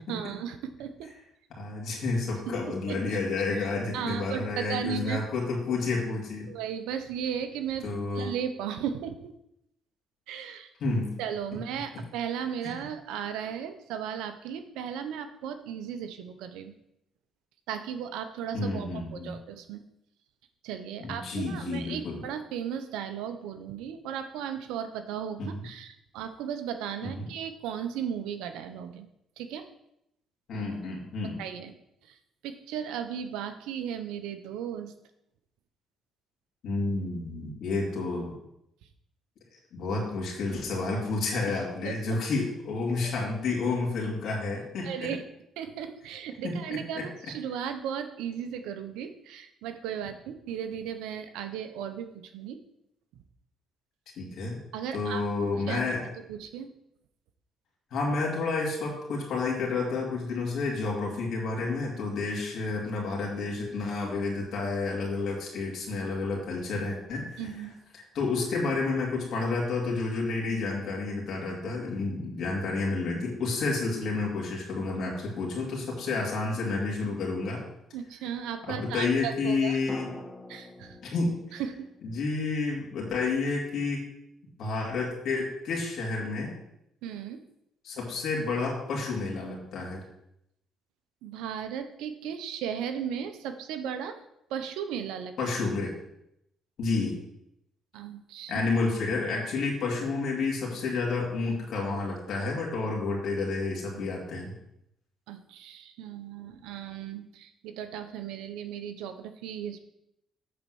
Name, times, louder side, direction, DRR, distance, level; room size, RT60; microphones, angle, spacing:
voice 1, 0.1-1.1 2.5-2.6 2.9-3.0 3.9-5.2 6.5-7.9 8.1-9.3 10.3-10.7 11.2-16.7 17.7-18.9 19.1-19.8 20.6-29.1 29.4-29.7 31.4-31.7 32.0-32.2 32.4-34.9 41.5-41.6 41.8-41.9 43.0-43.1 44.8-45.2 45.6-52.6 54.7-55.2 55.7-55.8 56.3-56.7 67.4-67.7 77.9-79.8 80.5-81.0 81.5-81.8 87.0-87.4 91.2-94.2 94.5-95.3 97.9-98.5 105.3-109.8, right 8 dB, 85° right, 9 dB, 0.7 m, -36 dB
voice 2, 1.6-6.5 7.8-8.3 10.8-11.1 12.6-12.7 18.5-19.3 21.0-22.2 25.4-25.6 27.0-27.3 30.5-31.4 36.6-38.4 39.7-45.1 46.4-47.1 54.2-54.6 54.9-56.0 57.9-67.5 67.9-77.6 78.7-80.1 81.0-81.6 82.0-84.1 84.6-86.5 87.8-90.0 95.4-95.9 96.8-97.2 98.5-104.5, left 3 dB, 70° left, -2 dB, 2.5 m, -30 dB
sound 1, 79.9-83.8 84.1-84.2, left 2 dB, 30° left, 1.2 m, -48 dB
8.6 x 4.3 x 6.2 m, 0.80 s
supercardioid pair, 75°, 0 cm